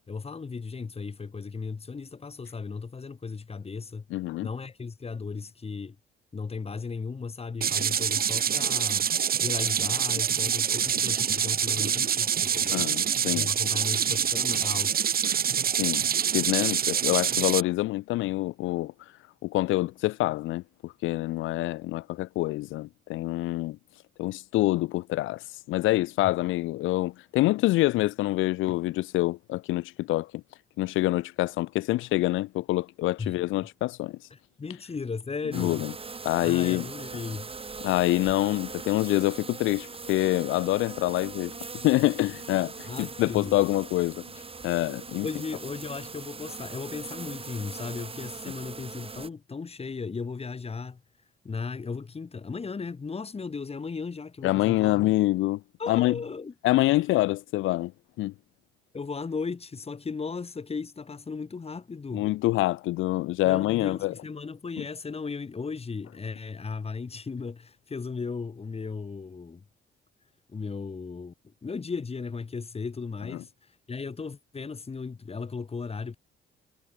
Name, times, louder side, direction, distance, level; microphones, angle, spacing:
voice 1, 0.1-4.0 4.4-6.0 6.3-9.1 9.4-12.9 13.3-14.9 26.2-26.3 33.2-33.4 34.3-35.8 36.4-37.5 42.9-43.6 45.2-51.0 51.4-55.1 55.8-56.5 58.9-62.3 63.4-69.6 70.5-71.3 71.6-73.5 73.9-76.2, left 4 dB, 30° left, 2.2 m, -36 dB
voice 2, 4.1-4.5 12.7-13.5 15.2-15.4 15.7-16.1 16.3-18.9 19.4-23.8 24.2-30.4 30.8-34.2 35.5-35.9 36.2-36.9 37.8-41.5 41.8-44.2 44.6-45.3 54.4-55.6 55.9-56.1 56.6-57.9 58.2-58.3 62.1-64.1 73.3-73.4, left 17 dB, 85° left, 0.5 m, -26 dB
sound 1, 7.6-17.6, right 8 dB, 50° right, 1.2 m, -26 dB
sound 2, 35.5-49.3, right 4 dB, 30° right, 2.8 m, -41 dB
cardioid pair, 90°, 20 cm